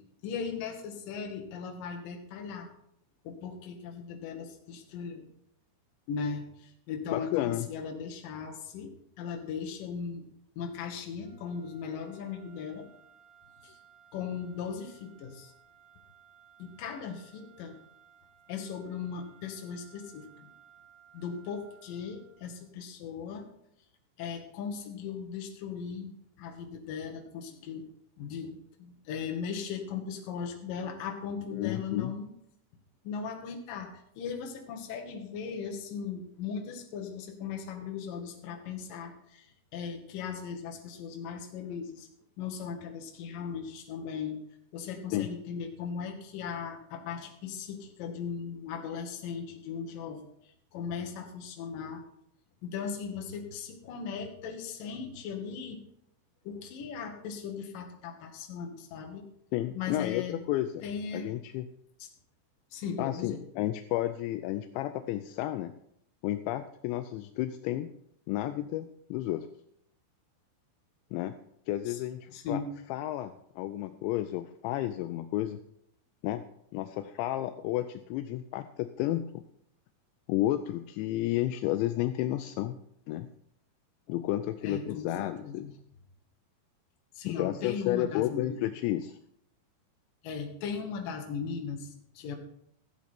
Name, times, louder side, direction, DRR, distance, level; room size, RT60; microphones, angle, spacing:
voice 1, 0.2-2.7 3.2-5.3 6.1-10.3 10.6-12.9 13.6-13.8 14.1-15.5 16.6-17.8 18.5-20.5 21.1-23.5 24.2-27.9 28.2-32.3 33.0-42.1 42.4-44.4 44.7-50.2 50.7-52.0 52.6-55.8 56.4-59.3 59.7-60.4 60.8-61.3 62.0-62.1 62.7-63.4 71.9-72.0 72.3-72.7 84.6-85.1 85.4-85.7 87.1-88.6 90.2-92.4, left 6 dB, 65° left, 3 dB, 2.4 m, -38 dB
voice 2, 7.1-7.7 31.5-32.1 45.1-45.3 59.5-60.8 61.1-61.7 63.0-65.7 66.2-67.9 68.3-69.5 71.1-71.3 71.7-72.6 72.9-75.6 76.2-76.4 76.7-79.4 80.3-82.8 83.1-83.3 84.1-85.7 87.3-89.2, left 14 dB, 85° left, 10 dB, 2.6 m, -32 dB
sound 1, 11.2-22.7, right 8 dB, 20° right, 3.7 m, -60 dB
14.5 x 8.2 x 4.3 m, 0.73 s
omnidirectional pair, 5.7 m